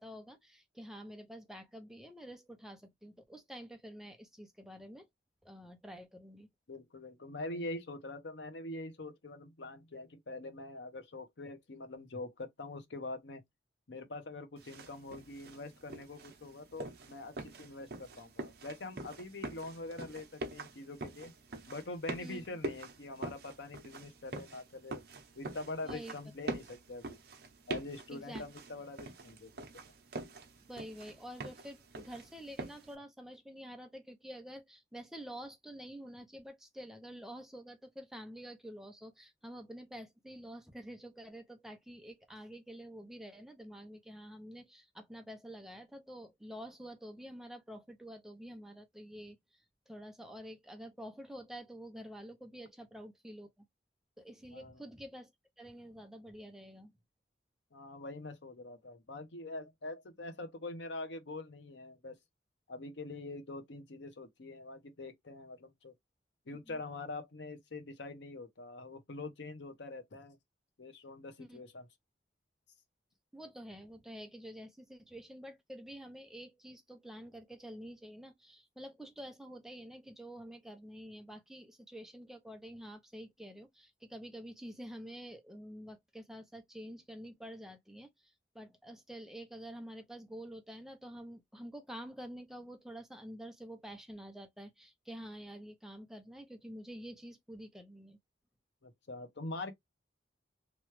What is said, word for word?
पता होगा कि हाँ मेरे पास बैकअप भी है, मैं रिस्क उठा सकती हूँ, तो उस टाइम पे फिर मैं इस चीज के बारे में ट्राई करूंगी। बिल्कुल बिल्कुल, मैं भी यही सोच रहा था। मैंने भी यही सोच के मतलब प्लान किया कि पहले मैं अगर सॉफ्टवेयर की मतलब जॉब करता हूँ, उसके बाद में मेरे पास अगर कुछ इनकम होगी, इन्वेस्ट करने को कुछ होगा, तो मैं अच्छे से इन्वेस्ट कर पाऊंगा। वैसे हम अभी भी लोन वगैरह ले सकते हैं इन चीज़ों के लिए, बट वो हम्म। बेनिफिशियल नहीं है कि हमारा पता नहीं बिजनेस चले ना चले, तो इतना बड़ा वही रिस्क हम ले नहीं सकते अभी। एज ए स्टूडेंट हम इतना एग्जैक्टली। बड़ा रिस्क नहीं ले सकते। वही वही, और फिर घर से लेना थोड़ा समझ में नहीं आ रहा था, क्योंकि अगर वैसे लॉस तो नहीं होना चाहिए, बट स्टिल अगर लॉस होगा तो फिर फैमिली का क्यों लॉस हो। हम अपने पैसे से ही लॉस करें जो करें, तो ताकि एक आगे के लिए वो भी रहे ना दिमाग में कि हाँ हमने अपना पैसा लगाया था, तो लॉस हुआ तो भी हमारा, प्रॉफिट हुआ तो भी हमारा, तो ये थोड़ा सा। और एक अगर प्रॉफिट होता है तो वो घर वालों को भी अच्छा प्राउड फील होगा, तो इसीलिए हाँ खुद के पैसे से करेंगे ज्यादा बढ़िया रहेगा। हाँ, वही मैं सोच रहा था। बाकी ऐ- ऐसा तो ऐसा तो कोई मेरा आगे गोल नहीं है, बस अभी के लिए ये दो तीन चीजें सोची है, बाकी देखते हैं। मतलब जो फ्यूचर हमारा अपने से डिसाइड नहीं होता, वो फ्लो चेंज होता रहता है based on the hmm. Situation. वो तो है, वो तो है कि जो जैसी सिचुएशन, बट फिर भी हमें एक चीज तो प्लान करके चलनी ही चाहिए ना। मतलब कुछ तो ऐसा होता ही है ना कि जो हमें करना ही है, बाकी सिचुएशन के अकॉर्डिंग। हाँ आप सही कह रहे हो कि कभी कभी चीजें हमें अम, वक्त के साथ साथ चेंज करनी पड़ जाती हैं, बट स्टिल एक अगर हमारे पास गोल होता है ना, तो हम हमको काम करने का वो थोड़ा सा अंदर से वो पैशन आ जाता है कि हाँ यार ये काम करना है, क्योंकि मुझे ये चीज पूरी करनी है। अच्छा तो मार्क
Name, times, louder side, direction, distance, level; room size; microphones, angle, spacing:
voice 1, 0.0-5.1 5.4-6.5 22.2-22.4 25.8-26.2 28.1-28.4 30.7-49.4 49.9-53.5 54.2-55.3 55.6-56.9 66.7-66.8 71.4-71.6 73.3-98.2, equal, ahead, 0.6 m, -48 dB
voice 2, 6.7-13.4 13.9-21.3 21.7-25.0 25.4-27.2 27.7-29.8 54.5-54.8 57.7-62.2 62.7-65.9 66.5-70.4 70.8-71.9 98.8-99.7, left 2 dB, 80° left, 0.8 m, -44 dB
sound 1, 14.6-32.9, right 2 dB, 60° right, 0.8 m, -45 dB
3.0 x 2.3 x 3.1 m
head